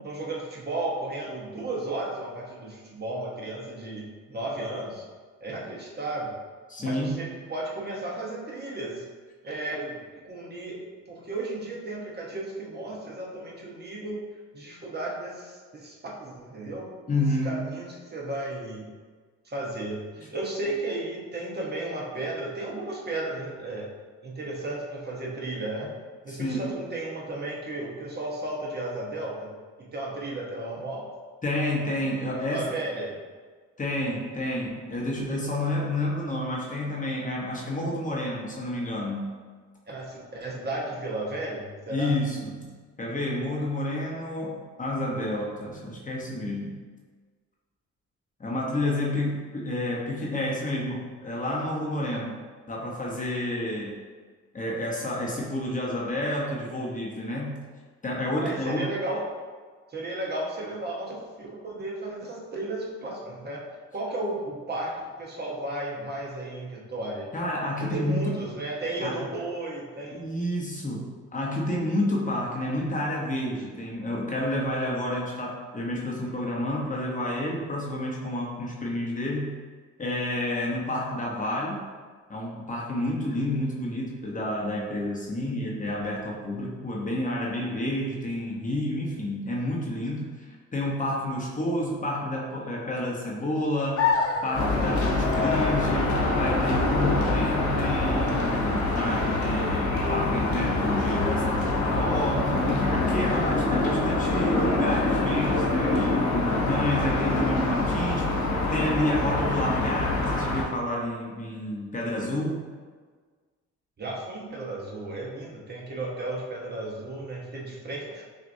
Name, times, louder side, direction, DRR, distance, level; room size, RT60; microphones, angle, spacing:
voice 1, 0.0-5.0 5.4-6.3 6.8-9.1 9.4-14.2 14.5-16.9 17.2-18.9 19.4-23.9 24.2-25.9 26.2-29.5 29.8-31.1 32.5-33.1 39.9-42.1 58.4-59.2 59.9-63.6 63.9-67.3 67.8-70.2 114.0-118.2, right 2 dB, 35° right, -3 dB, 0.9 m, -34 dB
voice 2, 6.7-7.2 17.1-17.8 26.3-26.7 31.4-32.7 33.8-39.3 41.9-42.7 43.0-46.8 48.4-52.3 52.7-53.9 54.5-57.6 58.0-58.9 67.3-68.4 69.0-69.2 70.1-79.6 80.0-81.8 82.3-94.1 94.4-112.6, left 1 dB, 25° left, -3 dB, 0.9 m, -30 dB
sound 1, 94.0-101.9, left 5 dB, 50° left, 0.5 m, -32 dB
sound 2, 94.5-110.6, left 2 dB, 70° left, 0.9 m, -25 dB
6.1 x 2.5 x 2.6 m, 1.5 s
cardioid pair, 90°, 30 cm